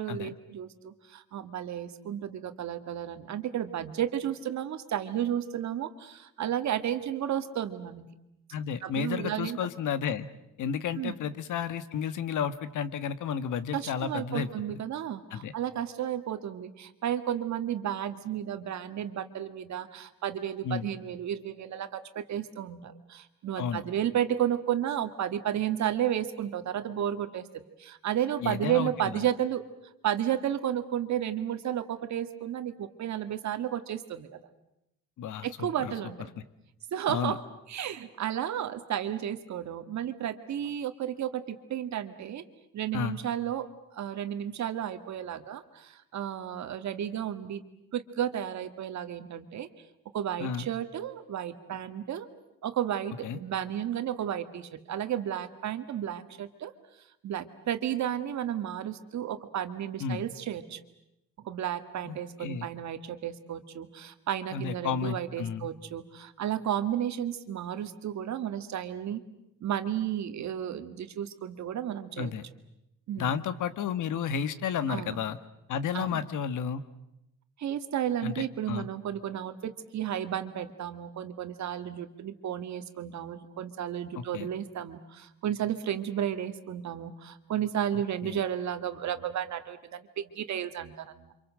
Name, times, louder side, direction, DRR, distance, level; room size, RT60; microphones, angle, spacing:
voice 1, 0.0-8.1 8.8-9.6 11.0-11.1 13.7-29.6 30.0-34.4 35.4-36.3 36.9-37.4 37.7-42.4 42.7-47.6 47.9-49.7 50.1-52.3 52.6-56.7 57.2-60.8 61.4-69.2 69.6-72.3 73.1-73.4 74.9-75.2 75.9-76.2 77.6-91.3, right 10 dB, 55° right, 9 dB, 1.9 m, -33 dB
voice 2, 8.5-10.3 10.6-14.5 15.3-15.5 20.6-20.9 23.6-23.8 28.4-29.2 35.2-35.9 37.1-37.4 42.9-43.2 50.4-50.7 53.2-53.4 60.0-60.2 62.0-62.7 64.5-65.7 72.2-72.4 73.2-75.4 75.7-76.8 78.2-78.9 84.1-84.5 88.2-88.4, left 7 dB, 60° left, 13 dB, 1.6 m, -32 dB
29.5 x 26.5 x 7.6 m, 0.85 s
cardioid pair, 150°, 34 cm